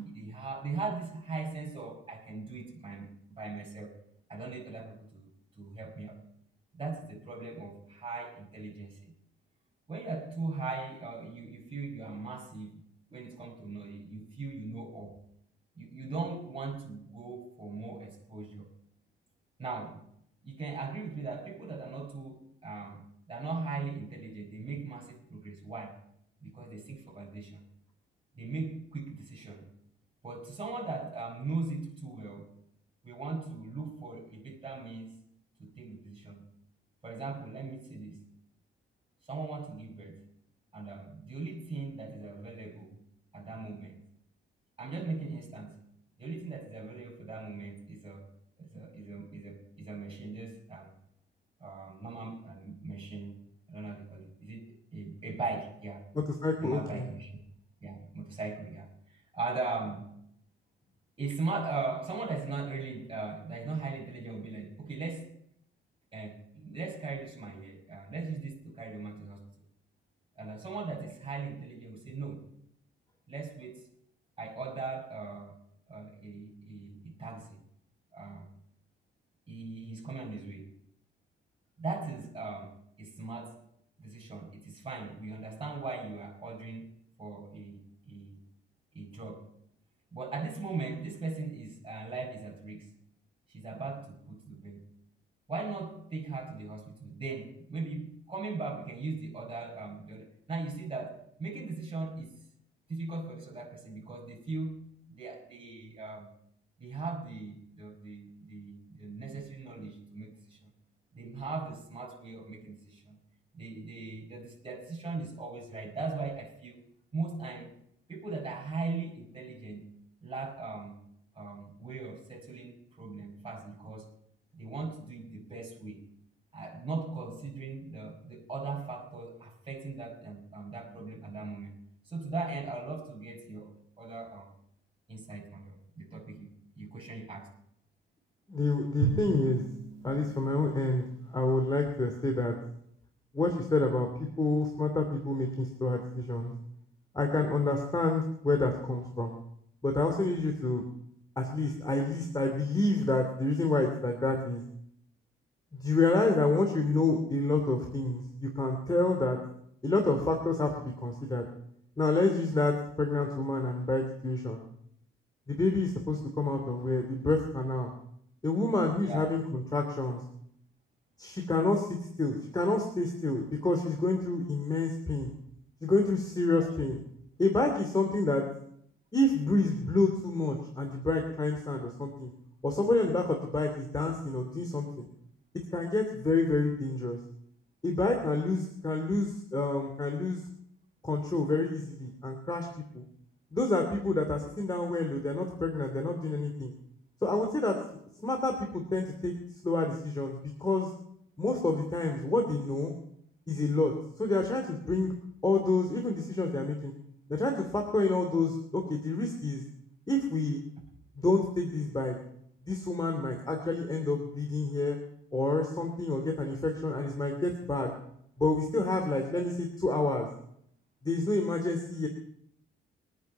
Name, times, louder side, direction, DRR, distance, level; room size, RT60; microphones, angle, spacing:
voice 1, 0.0-4.0 4.3-5.3 5.6-6.2 6.7-9.1 9.9-12.8 13.1-15.2 15.8-18.7 19.6-20.0 20.4-26.0 26.4-27.6 28.4-29.7 30.2-32.5 33.0-35.1 35.6-36.4 37.0-38.2 39.3-40.2 40.7-43.0 43.3-44.0 44.8-45.8 46.2-48.3 48.6-50.9 51.6-53.4 53.7-56.1 56.6-57.4 57.8-58.9 59.3-60.1 61.2-65.4 66.1-69.4 70.4-72.5 73.3-73.9 74.4-75.6 75.9-77.6 78.1-78.5 79.5-80.7 81.8-83.6 84.0-86.9 87.2-88.4 88.9-89.5 90.1-92.9 93.5-94.8 95.5-102.4 102.9-106.3 106.8-110.7 111.1-113.2 113.5-116.8 117.1-117.7 118.1-119.9 120.2-120.9 121.3-124.1 124.5-126.0 126.5-131.8 132.1-134.5 135.1-137.5 169.0-169.3 176.6-176.7 219.3-219.5, right 4 dB, 25° right, -3 dB, 5.7 m, -39 dB
voice 2, 56.4-57.1 138.5-139.6 140.0-142.5 143.3-146.5 147.1-149.3 149.8-150.8 151.4-154.6 155.7-159.4 159.8-161.4 162.0-164.6 165.5-167.9 168.4-170.2 171.2-175.3 175.8-177.0 177.4-178.4 179.1-182.3 182.6-185.1 185.7-187.2 187.8-190.4 191.0-192.7 192.9-193.0 193.5-196.7 197.2-197.8 198.2-199.3 199.6-200.9 201.4-202.9 203.5-205.1 205.4-206.9 207.3-209.6 210.1-210.6 211.2-212.2 212.7-215.0 215.3-217.9 218.4-220.3 221.0-222.1, left 2 dB, 20° left, 4 dB, 2.8 m, -29 dB
Drum, 139.0-140.8, right 6 dB, 90° right, 2.8 m, -33 dB
23.0 x 9.4 x 5.9 m, 0.70 s
cardioid pair, 90°, 20 cm